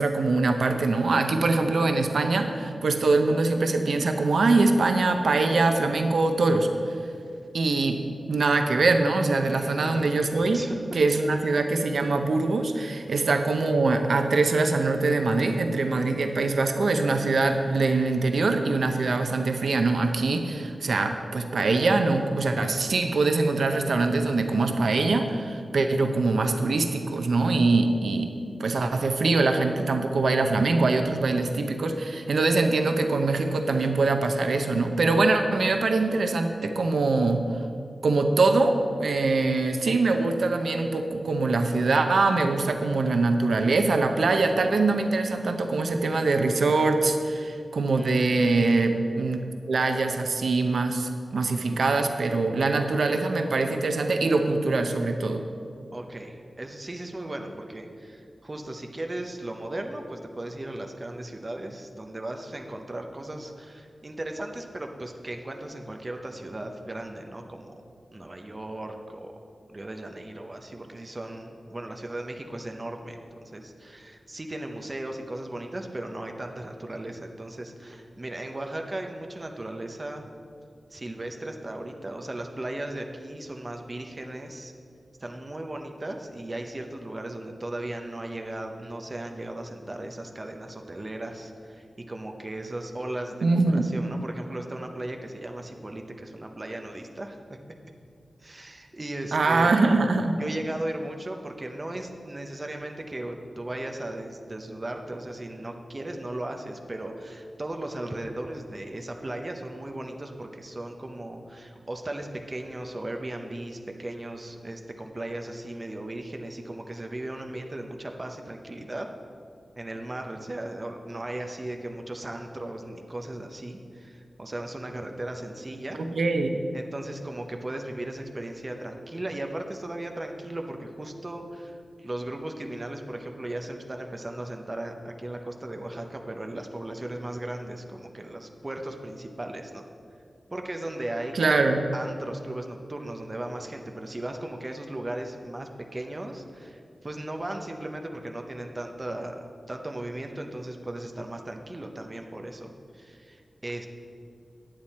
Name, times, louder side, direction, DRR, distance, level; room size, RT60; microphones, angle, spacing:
voice 1, 0.0-6.7 7.5-8.0 8.3-10.6 10.9-28.3 28.6-37.5 38.0-49.4 49.7-55.4 93.4-93.9 99.3-100.4 126.0-126.6 141.3-141.9, right 3 dB, 85° right, 5 dB, 0.6 m, -23 dB
voice 2, 9.5-10.1 10.4-11.0 13.1-13.2 48.0-48.5 55.9-67.8 68.1-69.3 69.7-80.3 80.9-84.7 85.2-97.4 98.4-99.9 100.4-119.1 119.8-126.0 126.7-139.8 140.5-141.4 141.9-153.9, right 1 dB, 30° right, 3 dB, 0.8 m, -37 dB
9.6 x 8.9 x 4.2 m, 2.4 s
wide cardioid pair, 115°, 0 cm